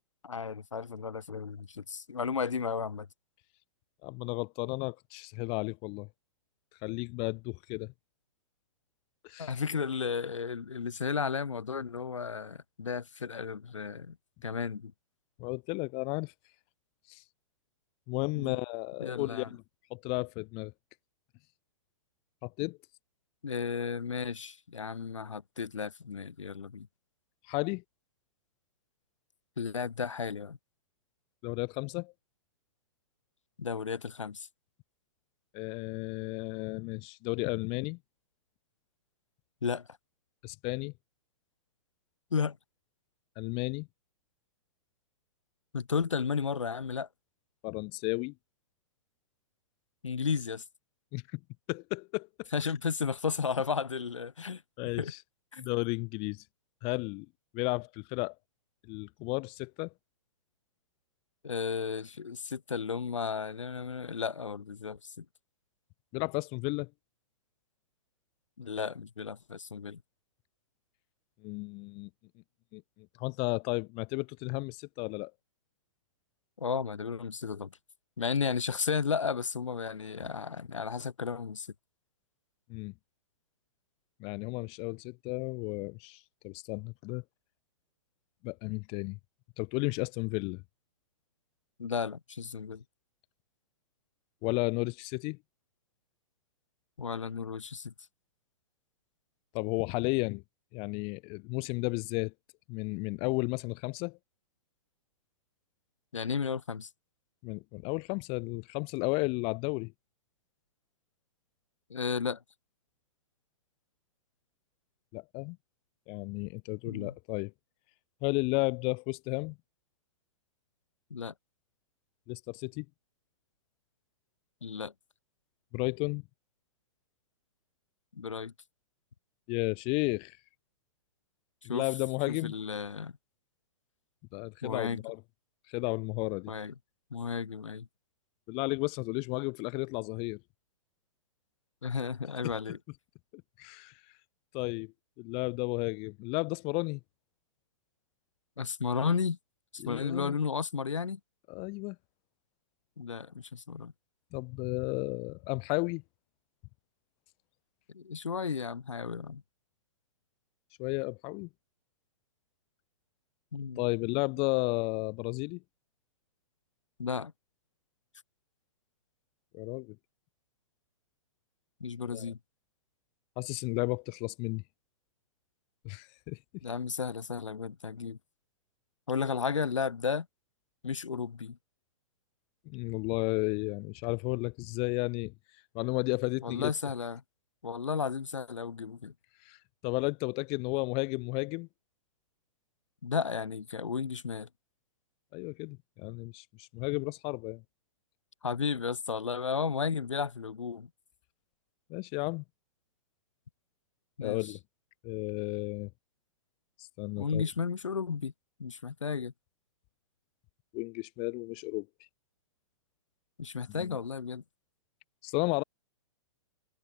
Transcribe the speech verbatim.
عارف عارف ان هو الاخير من تشيلسي، معلومه قديمه قوي عامه. اما انا غلطان، انا كنت سهل عليك والله. خليك بقى تدوخ كده. على فكره اللي, اللي سهل عليا موضوع ان هو ده في فرقه غير كمان دي. ما قلت لك انا عارف. المهم آه، قول يلا لي يا يعني. عم. حط لاعب في دماغك. حطيت. إيه ماشي يا عم، حطيت لاعب في دماغي، يلا بينا. حالي. اللاعب ده حالي بقى. دوريات خمسة. دوريات الخمسة. آه ماشي، دوري ألماني. لا. اسباني. لا. ألماني. انت قلت الماني مره يا عم، لا. فرنساوي. انجليزي يا اسطى. عشان بس نختصر على بعض ال ماشي، دوري إنجليزي. هل بيلعب في الفرق الكبار الستة؟ آه، الستة اللي هم، لا برضه مش بيلعب في الستة. بيلعب في أستون فيلا؟ لا مش بيلعب في استون فيلا. مم، هو أنت طيب معتبر توتنهام من الستة ولا لأ؟ اه ما اعتبرهم من الستة طبعا. مع ان يعني شخصيا لا، بس هم يعني, يعني على حسب كلامهم من الستة. مم. يعني هما مش أول ستة ومش، طب استنى كده. بقى مين تاني؟ أنت بتقولي مش أستون فيلا لا لا مش استون فيلا. ولا نورwich سيتي؟ ولا نورويتش سيتي. طب هو حاليا يعني الموسم ده بالذات من من أول مثلا الخمسة. يعني ايه من اول خمسة؟ من من أول خمسة، الخمسة الأوائل على الدوري. آه لا. لأ. يعني أنت بتقول لأ، طيب. هل اللاعب ده في وست هام؟ لا. ليستر سيتي؟ لا. برايتون؟ برايت. يا شيخ. اللاعب ده شوف شوف مهاجم؟ ال ده الخدعة مهاجم. والمهارة. الخدعة والمهارة دي. مهاجم. مهاجم اي. بالله عليك بس ما تقوليش مهاجم في الآخر يطلع ظهير. عيب عليك. طيب اللاعب ده مهاجم، اللاعب ده اسمراني؟ اسمراني. اسمراني اللي هو اه. لونه اسمر يعني. ايوه. لا مش اسمراني. طب آه، قمحاوي؟ شوية يا عم حاول. شويه قمحاوي. مم. طيب اللاعب ده برازيلي؟ لا يا راجل. مش برازيل. حاسس ان اللعبه بتخلص مني. يا عم سهلة سهلة بجد هجيب. أقول لك على حاجة، اللاعب ده مش أوروبي. والله يعني مش عارف اقول لك ازاي يعني. المعلومه دي افادتني والله جدا. سهلة. والله العظيم سهلة أوي تجيبه كده. طب هل انت متاكد ان هو مهاجم مهاجم؟ ده يعني كوينج شمال. ايوه كده يعني مش مش مهاجم راس حربة يعني. حبيبي يا اسطى والله بقى، هو مهاجم بيلعب في الهجوم. ماشي يا عم. اقول لك. ماشي. أه... استنى وينج طيب. شمال مش أوروبي، مش محتاجة. وينج شمال ومش اوروبي. مش محتاجة والله بجد. بس انا ما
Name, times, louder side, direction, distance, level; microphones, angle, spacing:
voice 1, 0.2-3.1 9.4-14.2 14.4-14.9 18.3-18.6 19.0-19.5 23.4-26.9 29.6-30.6 33.6-34.5 39.6-39.9 42.3-42.6 45.7-47.1 50.0-50.6 52.5-54.6 55.0-55.1 55.5-55.7 61.4-65.2 68.6-70.0 76.6-77.7 78.2-81.7 91.8-92.8 97.0-97.9 106.1-106.9 111.9-112.4 116.9-117.1 121.1-121.3 124.6-124.9 128.1-128.5 131.7-131.8 132.3-133.1 134.6-135.0 136.5-136.7 137.1-137.9 141.8-142.8 148.6-149.4 149.7-151.2 153.0-153.9 157.9-159.4 163.5-163.8 167.0-167.3 171.8-172.4 176.6-178.2 179.1-180.3 180.8-181.6 186.4-187.2 187.6-189.1 193.0-194.5 198.4-200.9 204.2-204.4 207.2-208.3 208.6-209.3 213.4-214.4, left 6 dB, 70° left, 3.2 m, -33 dB
voice 2, 4.0-6.1 6.8-7.9 9.2-9.5 15.4-16.3 17.1-17.2 18.1-19.6 19.9-20.7 22.4-22.8 27.5-27.8 31.4-32.1 35.5-38.0 40.4-40.9 43.4-43.9 47.6-48.3 51.1-51.4 51.7-52.3 54.8-55.2 55.6-56.4 56.8-57.3 57.5-58.3 58.9-59.9 66.1-66.9 71.4-72.1 72.7-72.8 73.2-75.3 82.7-82.9 84.2-87.2 88.4-89.2 89.6-90.6 94.4-95.4 99.5-100.4 100.7-102.3 102.7-104.2 107.4-109.9 115.1-115.6 116.1-117.5 118.2-119.6 122.3-122.9 125.7-126.2 129.5-130.4 131.6-132.5 134.3-135.2 135.7-136.5 138.5-140.4 143.3-143.9 144.5-147.0 149.8-150.4 151.5-152.0 154.3-156.0 160.8-161.5 163.8-165.6 169.5-170.0 172.1-172.3 173.4-174.6 175.8-176.4 182.7-185.3 185.7-186.7 189.4-189.6 189.8-191.7 195.3-197.6 201.9-202.4 204.2-204.6 205.0-205.9 206.8-207.4 210.7-211.9 213.7-214.0 215.2-215.6, left 31 dB, 35° left, 4.5 m, -33 dB
figure-of-eight pair, 110°, 17 cm